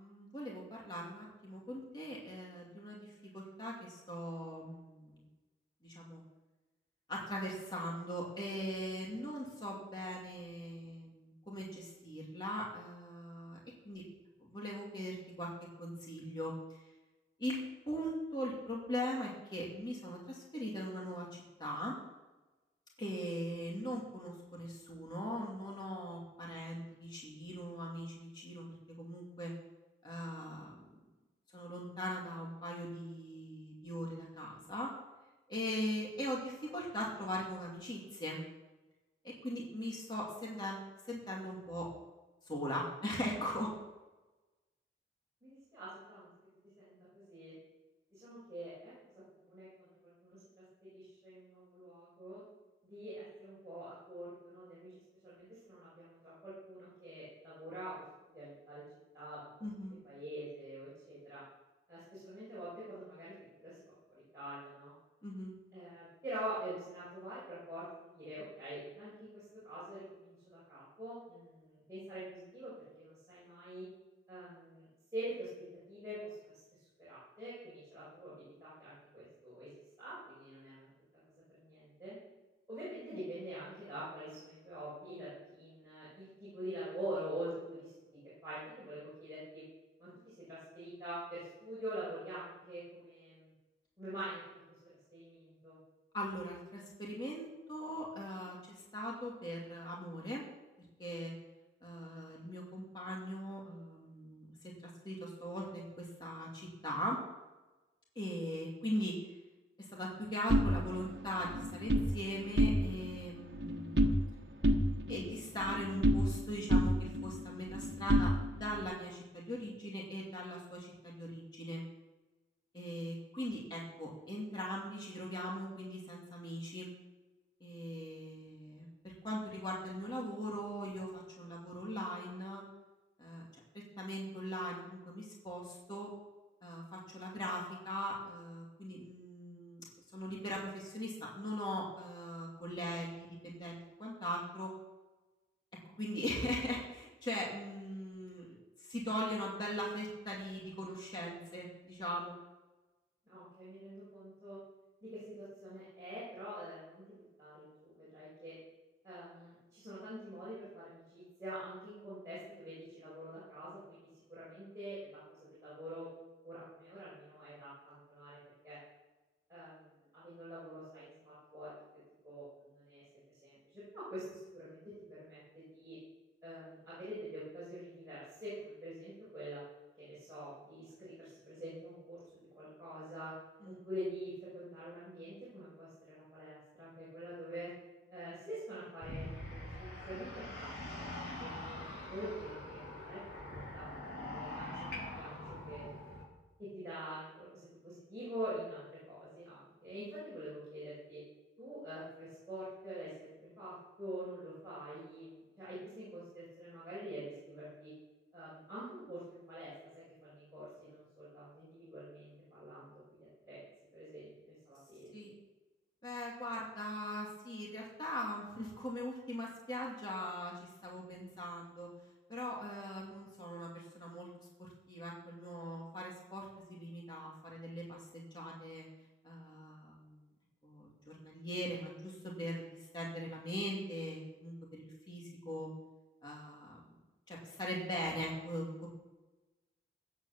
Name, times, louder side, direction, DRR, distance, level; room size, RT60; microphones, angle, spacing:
voice 1, 0.0-5.2 5.8-6.2 7.1-13.6 13.8-14.0 14.4-15.5 15.8-16.5 17.4-17.6 17.9-22.0 23.0-29.5 30.0-30.9 31.5-34.9 35.5-38.4 39.2-40.8 41.1-41.9 42.5-43.7 59.6-60.0 65.2-65.5 96.1-100.4 101.0-101.3 101.8-104.5 105.0-107.2 108.2-109.1 109.8-114.2 115.1-118.3 118.6-121.8 122.7-126.9 127.6-132.6 133.2-133.6 134.0-136.1 136.6-139.8 140.1-144.7 146.0-148.6 148.8-152.3 183.6-183.9 215.1-215.3 216.0-221.9 222.3-228.8 229.2-230.2 230.6-232.7 232.9-235.7 236.2-236.8 237.3-238.9, equal, 25° left, -2 dB, 2.5 m, -41 dB
voice 2, 45.4-46.3 46.8-47.6 48.1-49.0 49.4-52.4 52.8-54.9 55.2-58.8 59.1-59.4 60.0-61.4 61.9-63.8 64.1-64.9 65.7-73.9 74.3-75.5 75.9-76.5 77.1-79.7 80.0-80.9 81.6-82.2 82.7-87.9 88.4-89.6 90.0-93.5 94.0-94.4 94.8-95.8 153.3-154.6 155.0-158.6 159.0-166.1 166.4-168.4 168.6-168.8 169.5-171.7 172.2-176.0 176.4-179.6 180.0-182.2 182.6-183.3 183.6-187.7 188.1-191.8 192.1-195.9 196.6-201.2 201.6-207.9 208.3-213.2 213.5-213.6 213.9-215.3, right 1 dB, 15° right, -12 dB, 6.7 m, -46 dB
sound 1, 110.5-112.1 112.5-113.1 113.4-114.3 114.6-116.4 116.7-118.8, equal, 75° right, 1.2 m, -30 dB
sound 2, 189.0-196.2, left 1 dB, 75° left, 3.7 m, -44 dB
17.0 x 8.4 x 7.2 m, 1.2 s
head